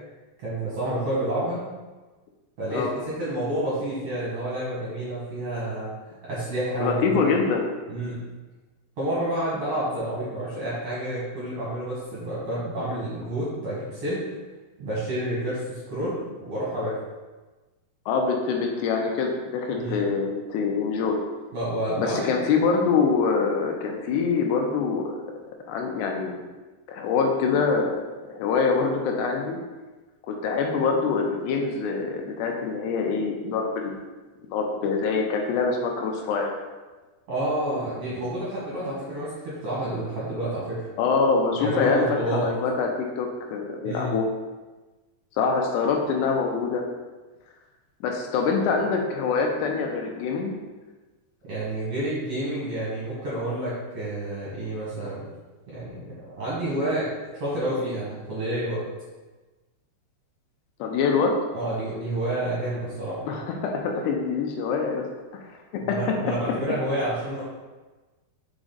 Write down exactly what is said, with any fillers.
كان صاحب اخويا بيلعبها، فلقيت اه، حسيت الموضوع لطيف يعني، ان هو لعبة جميلة وفيها أسلحة لطيفة و... جدا. مم. فمرة بقى قاعد بلعب زي العبيط، ما بعملش أي حاجة، كل اللي بعمله بس بجر... بعمل فوت، بجيب ست، بشتري ريفرس سكرول وبروح أبيعها. اه، بت بت يعني كده داخل ت مم. تنجوي. ب... ب... بس كان بعمل. في برضو آه، كان في برضو عن يعني حوار كده، هواية برضو كانت عندي. كنت أحب برضو الجيمز بتاعت اللي هي إيه، ضرب النار وكده، زي كان في لعبة اسمها كروس فاير. اه، دي موجودة لحد دلوقتي على فكرة، ناس كتير بتلعبها دل- لحد دلوقتي على فكرة. اه، بشوف بيعملوا عيال منها فاتحة بطولات. لايفات على التيك توك آه، مم. بيلعبوها. صراحة استغربت إنها موجودة. بس طب أنت عندك هوايات تانية غير الجيمنج؟ يعني غير الجيمنج، يعني ممكن اقول لك آه ايه مثلا. يعني عندي هواية شاطر قوي فيها، تضييع الوقت. تضييع الوقت؟ اه، دي دي هواية جامدة الصراحة. دي مش هواية يا اسطى. ما انا ما انا بعتبرها هواية عشان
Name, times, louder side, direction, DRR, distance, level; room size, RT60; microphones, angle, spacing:
voice 1, 0.4-1.7 2.6-2.9 3.2-5.9 6.3-7.2 7.9-8.2 9.0-14.2 14.8-17.0 19.8-20.0 21.5-22.4 37.3-40.8 41.5-42.5 43.8-44.1 51.4-55.3 55.7-57.1 57.3-58.8 61.5-63.4 65.8-67.4, right 1 dB, 55° right, -8 dB, 2.0 m, -29 dB
voice 2, 6.8-7.7 18.1-21.2 22.0-25.2 25.7-26.4 26.9-28.0 28.3-29.6 30.3-33.9 34.5-36.5 41.0-42.0 42.3-44.3 45.4-46.8 48.0-50.5 60.8-61.4 63.3-65.1 65.3-65.4 65.7-66.3, left 5 dB, 85° left, 1 dB, 2.8 m, -25 dB
6.3 x 4.9 x 3.9 m, 1.2 s
omnidirectional pair, 5.0 m